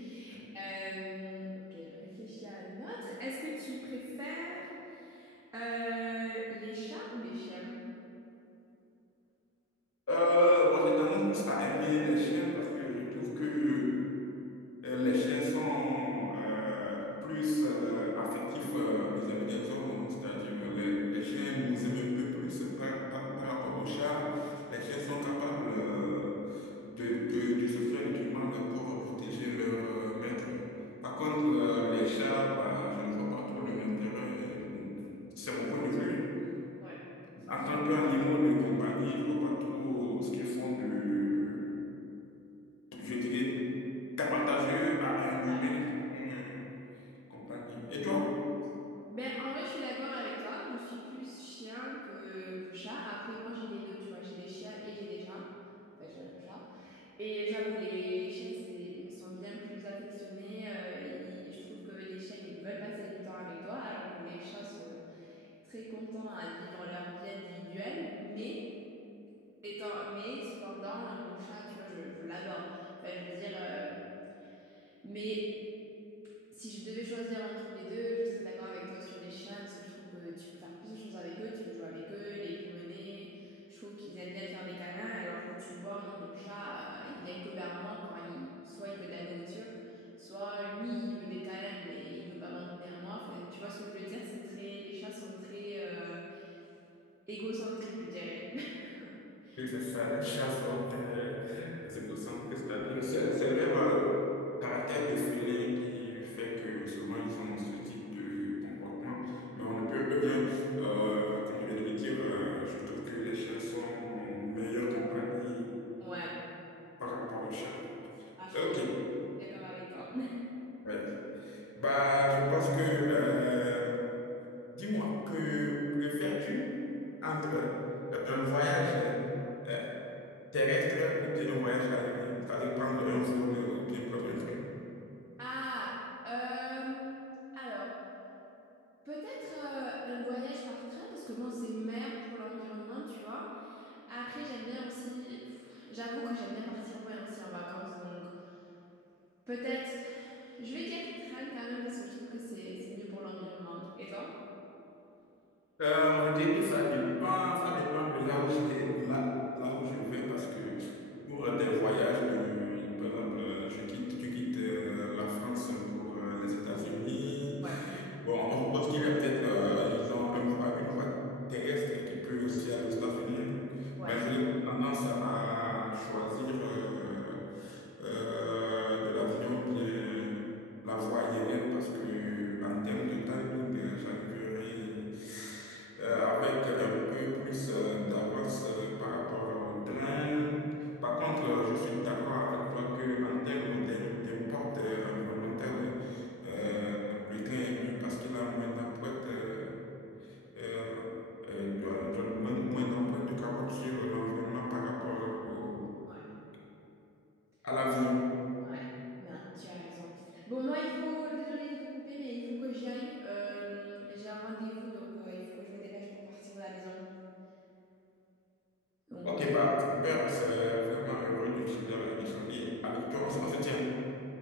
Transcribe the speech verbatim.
Hem, OK, je réfléchis à une autre. Est-ce que tu préfères, heu, les chats ou les chiens? Heu, bon, j'ai tendance à aimer les chiens parce que je trouve que euh, les chiens sont euh, plus euh, affectifs euh, vis-à-vis des hommes, c'est-à-dire les, les chiens nous aiment un peu plus par, par- par rapport aux chats. Les chiens sont capables euh, de, de- de se faire du mal pour protéger leur euh, maître. Par contre, euh, les chats, bah, je ne vois pas trop leur intérêt. C'est mon point de vue. Ouais. En tant qu'animaux de compagnie, je ne vois pas trop ce qu'ils font de, je dirais, d'avantageux à un Ouais. humain comme euh, compagnie. Et toi? Ben, en vrai, je suis d'accord avec toi. Je suis plus chien que, que chat. Après, moi, j'ai les deux, tu vois. J'ai des chiens et j'ai des chats. Enfin, j'ai un chat. Et j'avoue, les, les chiens, c'est, ils sont bien plus affectionnés. euh, ils- je trouve que les chiens, ils veulent passer du temps avec toi, alors que les chats sont très contents à vivre leur vie individuelle. Mais étant, mais cependant, mon chat, tu vois, je, je l'adore. Enfin, je veux dire, euh, mais si je devais choisir entre les deux, je serais d'accord avec toi sur les chiens parce que je trouve que tu peux faire plus de choses avec eux. Tu peux jouer avec eux, les promener. Je trouve qu'ils aiment bien te faire des câlins, alors que tu vois, mon chat, euh, il vient que vers moi quand il, soit il veut de la nourriture, soit lui, il veut des câlins, mais il veut pas m'en donner à moi. Enfin, tu vois ce que je veux dire? C'est très, les chats sont très euh, égocentriques, je dirais. Oui, c'est ça, les chats sont très égocentriques, c'est-à-dire, c'est c'est leur euh, caractère de félin qui fait que souvent ils ont ce type de comportement. Mais on ne peut pas bien, euh, comme je viens de le dire, euh, je trouve que les chiens sont meilleure compagnie Ouais, par rapport aux chats. ah, je suis Ok, d'accord avec toi. ouais. Bah, je pense que, euh, dis-moi, que préfères-tu entre un voyage euh, terrestre ou bien un voyage aérien, c'est-à-dire prendre un vol euh, ou bien prendre un train. Ah, euh, alors. Peut-être euh, un voyage par train, parce que bon, c'est meilleur pour l'environnement, tu vois. Après, j'aime bien aussi, pff, j'avoue que j'aime bien partir loin aussi en vacances, donc peut-être, je vais dire train quand même, parce que je trouve que c'est c'est mieux pour l'environnement. Et toi? Euh, je dirais que ça dépend, ça dépend de là où je vais, là, là où je vais, parce que pour des voyages de, par exemple, euh, je quitte, je quitte euh, la France pour euh, les États-Unis. Ouais. Bon, on suppose qu'il y a peut-être, euh, ils ont une voie, une voie terrestre qui peut aussi aller aux États-Unis, mais Ouais. j'ai tendance à choisir euh, euh, de l'avion ou bien la voie aérienne parce que en termes de timing, euh, j'arriverai euh, avec un peu plus euh, d'avance euh, par rapport au train. Par contre, euh, je suis d'accord avec toi que en termes d'im- d'impact euh, environnemental, euh, le train est mieux parce qu'il a moins d'empreintes, euh, euh, euh, de- de- moins, moins d'empreintes de carbone sur l'environnement par rapport au, Ouais. à l'avion. Ouais. Non, tu as raison. Bon, moi, il faut, désolée de te couper, mais il faut que j'y aille. Euh, j'ai un rendez-vous, donc euh, il faut que je me dépêche pour partir de la maison. Donc, Ok, bah super, c'est vraiment heureux de d'échanger avec toi. On se on se tient.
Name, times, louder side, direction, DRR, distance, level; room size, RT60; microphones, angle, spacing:
voice 1, 0.0-7.8 13.4-13.5 36.8-37.0 45.5-45.6 49.1-55.4 56.0-68.6 69.6-74.0 74.4-75.4 76.5-96.6 97.3-99.1 99.4-99.6 116.0-116.4 118.4-118.8 119.4-120.4 135.4-136.0 136.2-137.1 137.5-137.9 139.0-148.7 149.5-154.3 160.8-161.1 167.6-167.8 174.0-174.2 196.5-196.7 206.1-206.3 208.6-208.8 209.2-217.0 219.1-219.4, equal, 15° right, -7 dB, 0.4 m, -41 dB
voice 2, 10.1-13.9 14.8-26.7 27.0-30.7 31.0-36.3 37.5-41.8 42.9-43.7 44.2-46.7 47.3-48.4 99.6-104.2 104.6-115.8 117.0-117.8 118.5-119.1 120.8-124.1 124.7-126.7 127.2-127.8 128.2-129.3 129.6-130.0 130.5-134.6 155.8-160.9 161.3-171.2 171.5-180.4 180.8-199.8 200.6-201.1 201.4-205.9 207.6-208.3 219.2-223.8, left 1 dB, 80° left, -2 dB, 0.6 m, -33 dB
4.0 x 2.3 x 4.2 m, 2.9 s
head